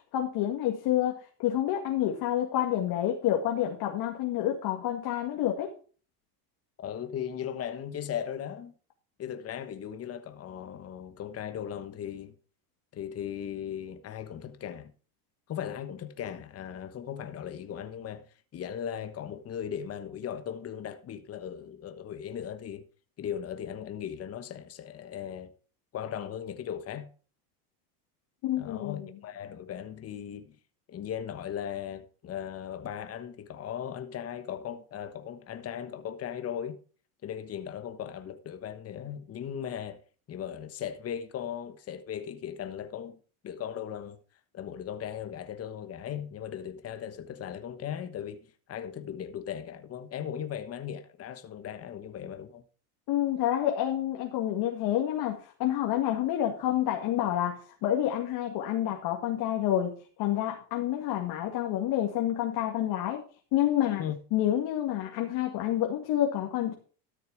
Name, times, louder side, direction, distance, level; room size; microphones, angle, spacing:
voice 1, 0.1-5.7 28.4-29.1 53.1-59.9 60.2-63.2 63.5-64.0 64.3-66.7, left 12 dB, 55° left, 2.2 m, -28 dB
voice 2, 6.8-8.7 9.2-12.3 12.9-14.9 15.5-18.2 18.5-22.9 23.2-25.5 25.9-27.1 28.6-30.5 30.9-36.8 37.2-40.0 40.3-44.2 44.5-52.6 64.0-64.2, left 9 dB, 30° left, 1.2 m, -38 dB
13.0 x 6.7 x 4.8 m
supercardioid pair, 110°, 45 cm